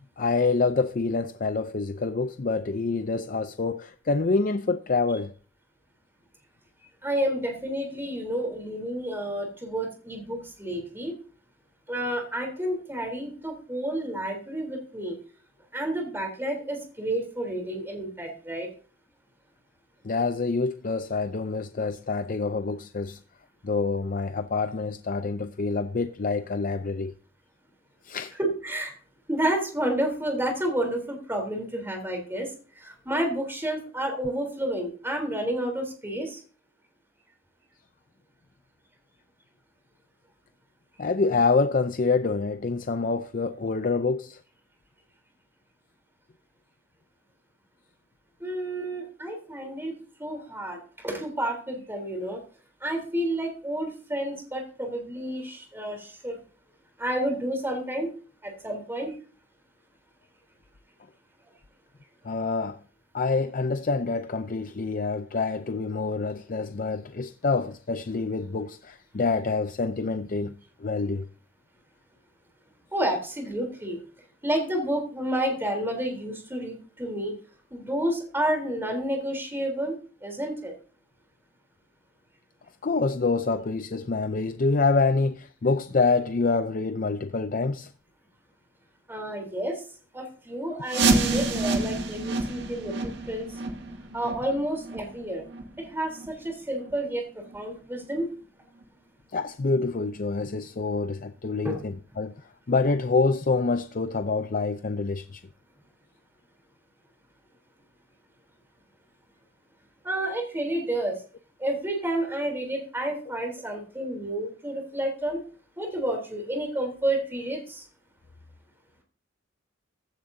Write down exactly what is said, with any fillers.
I love the feel and smell of physical books, but e-readers are so convenient for travel. I am definitely, you know, leaning uh, towards ebooks lately. Uh, I can carry the whole library with me, and the backlight is great for reading in bed, right? That's a huge plus. I do miss the static of a bookshelf, though my apartment is starting to feel a bit like a library. That's wonderful. That's a wonderful problem to have, I guess. My bookshelves are overflowing. I'm running out of space. Have you ever considered donating some of your older books? Hmm, I find it so hard to part with them, you know. I feel like old friends, but probably sh- uh, should. I would do sometime at some point. Uh, I understand that completely. I've tried to be more ruthless, but it's tough, especially with books that have sentimental value. Oh, absolutely. Like the book my grandmother used to read to me, those are non negotiable, isn't it? Of course, those are precious memories. Do you have any books that you have read multiple times? Uh, yes, a few. I read uh, like rereading The Little Prince uh, almost every year. It has such a simple yet profound wisdom. That's beautiful choice. It's so deceptively simple, but it holds so much truth about life and relationship. Uh, it really does. Every time I read it, I find something new to reflect on. What about you? Any comfort reads?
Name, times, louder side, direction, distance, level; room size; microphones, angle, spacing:
voice 1, 0.2-5.3 20.0-23.2 23.6-27.1 28.0-28.3 41.0-44.4 62.2-62.8 63.1-70.5 70.8-71.3 82.8-87.9 99.3-102.3 102.7-105.4, left 4 dB, 40° left, 0.5 m, -26 dB
voice 2, 7.0-11.2 11.9-15.2 15.7-18.7 28.4-28.9 29.3-32.5 32.8-36.4 48.4-52.4 52.8-56.4 57.0-58.1 58.4-59.2 72.9-74.0 74.4-77.4 77.7-80.7 89.1-89.8 90.1-93.6 94.1-95.4 95.8-98.3 101.6-101.8 110.0-111.2 111.6-115.4 115.8-117.9, right 1 dB, 10° right, 3.6 m, -30 dB
sound 1, 90.9-96.5 96.8-96.9 97.5-97.6 98.2-98.3 98.8-98.9, right 3 dB, 60° right, 1.9 m, -28 dB
15.5 x 11.0 x 2.7 m
head